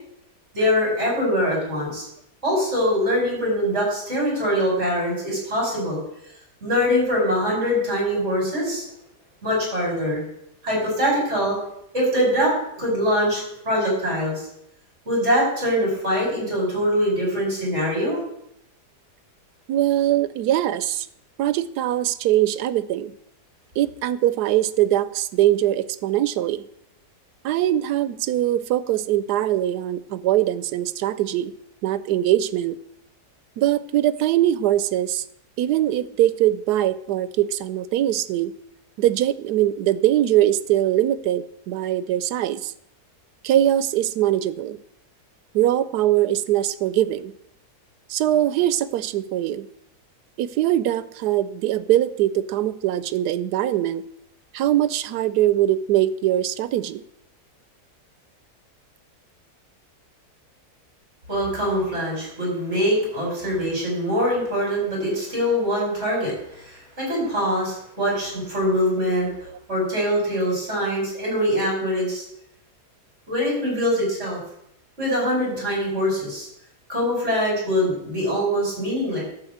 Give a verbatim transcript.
They're everywhere at once. Also, learning from the duck's territorial patterns is possible. Learning from a hundred tiny horses? Much harder. Hypothetical, if the duck could launch projectiles, would that turn the fight into a totally different scenario? Well, yes. Projectiles change everything. It amplifies the duck's danger exponentially. I'd have to focus entirely on avoidance and strategy, not engagement. But with the tiny horses, even if they could bite or kick simultaneously, the, ja- I mean, the danger is still limited by their size. Chaos is manageable. Raw power is less forgiving. So here's a question for you. If your duck had the ability to camouflage in the environment, how much harder would it make your strategy? While camouflage would make observation more important, but it's still one target. I can pause, watch for movement or telltale signs, and react when it's when it reveals itself. With a hundred tiny horses, camouflage would be almost meaningless.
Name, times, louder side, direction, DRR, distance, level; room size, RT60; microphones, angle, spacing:
voice 1, 0.5-2.1 2.4-6.0 6.6-8.9 9.4-10.2 10.6-11.6 11.9-14.5 15.1-18.2 61.3-69.3 69.7-72.2 73.3-74.4 75.0-76.5 76.9-79.2, equal, 45° right, -3 dB, 5.4 m, -23 dB
voice 2, 19.7-21.1 21.4-23.1 23.8-26.6 27.4-31.5 31.8-32.8 33.6-35.2 35.6-38.5 39.0-42.7 43.4-44.8 45.5-47.3 48.1-49.7 50.4-54.0 54.5-57.0 69.5-69.6, right 13 dB, 85° right, 16 dB, 1.1 m, -22 dB
11.5 x 4.4 x 7.8 m, 0.77 s
omnidirectional pair, 1.7 m